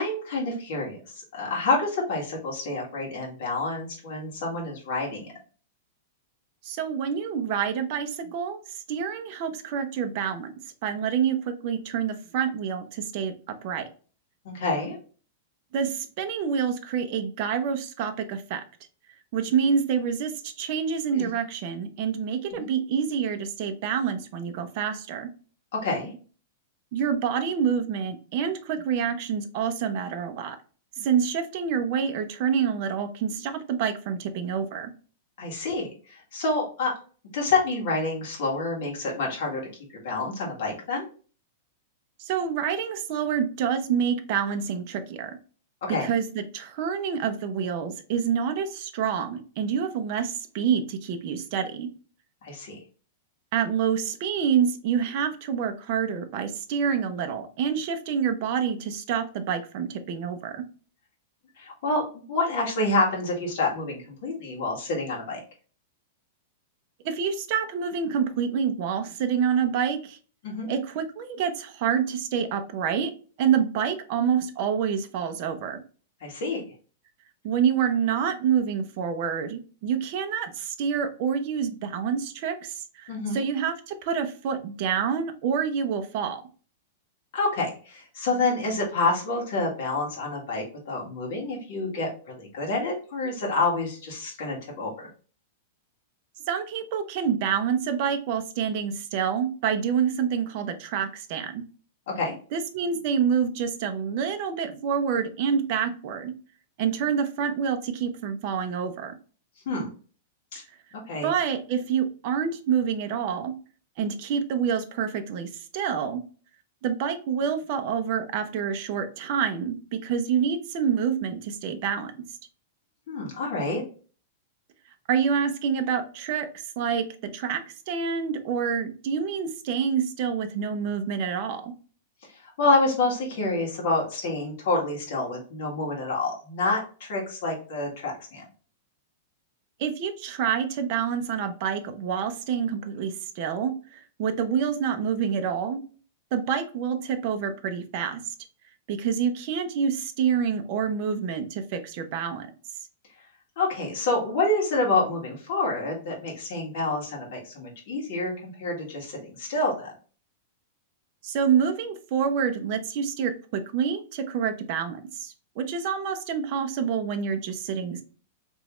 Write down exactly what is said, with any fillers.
I'm kind of curious. Uh, how does a bicycle stay upright and balanced when someone is riding it? So, when you ride a bicycle, steering helps correct your balance by letting you quickly turn the front wheel to stay upright. Okay. The spinning wheels create a gyroscopic effect, which means they resist changes in direction and make it a Mhm. bit easier to stay balanced when you go faster. Okay. Your body movement and quick reactions also matter a lot, since shifting your weight or turning a little can stop the bike from tipping over. I see. So, uh, does that mean riding slower makes it much harder to keep your balance on a bike then? So, riding slower does make balancing trickier Okay. because the turning of the wheels is not as strong and you have less speed to keep you steady. I see. At low speeds, you have to work harder by steering a little and shifting your body to stop the bike from tipping over. Well, what actually happens if you stop moving completely while sitting on a bike? If you stop moving completely while sitting on a bike, Hmm. it quickly gets hard to stay upright and the bike almost always falls over. I see. When you are not moving forward, you cannot steer or use balance tricks, so Hmm. you have to put a foot down or you will fall. Okay. So then, is it possible to balance on a bike without moving if you get really good at it, or is it always just going to tip over? Some people can balance a bike while standing still by doing something called a track stand. Okay. This means they move just a little bit forward and backward and turn the front wheel to keep from falling over. Hmm. Okay. But if you aren't moving at all and keep the wheels perfectly still, the bike will fall over after a short time because you need some movement to stay balanced. Hmm. All right. Are you asking about tricks like the track stand, or do you mean staying still with no movement at all? Well, I was mostly curious about staying totally still with no movement at all, not tricks like the track stand. If you try to balance on a bike while staying completely still, with the wheels not moving at all, the bike will tip over pretty fast because you can't use steering or movement to fix your balance. Okay, so what is it about moving forward that makes staying balanced on a bike so much easier compared to just sitting still then? So, moving forward lets you steer quickly to correct balance, which is almost impossible when you're just sitting.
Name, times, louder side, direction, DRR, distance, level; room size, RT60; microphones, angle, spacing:
voice 1, 0.0-5.3 14.4-15.0 21.2-21.3 22.6-22.7 25.7-26.1 35.4-36.9 37.3-39.6 40.0-41.0 45.8-46.1 52.4-52.8 61.6-65.4 70.4-70.7 76.2-76.6 83.1-83.4 87.3-95.1 102.1-102.3 109.6-109.9 110.5-110.6 110.9-111.3 123.1-123.9 132.6-138.4 153.6-159.9, left 2 dB, 45° left, -2 dB, 1.6 m, -28 dB
voice 2, 6.6-8.6 8.9-10.5 10.8-13.8 15.7-18.6 19.3-25.3 26.9-30.6 31.0-34.9 42.2-45.4 45.9-51.9 53.5-60.5 67.0-70.2 70.7-73.1 73.4-75.8 77.4-86.4 96.5-101.6 102.5-106.3 106.8-109.1 111.2-113.5 114.0-116.2 116.8-122.1 125.1-127.6 127.9-131.7 139.8-145.8 146.3-148.2 148.9-152.5 161.2-168.0, right 7 dB, 35° right, 7 dB, 0.6 m, -27 dB
3.5 x 3.0 x 3.0 m, 0.39 s
supercardioid pair, 180°, 0 cm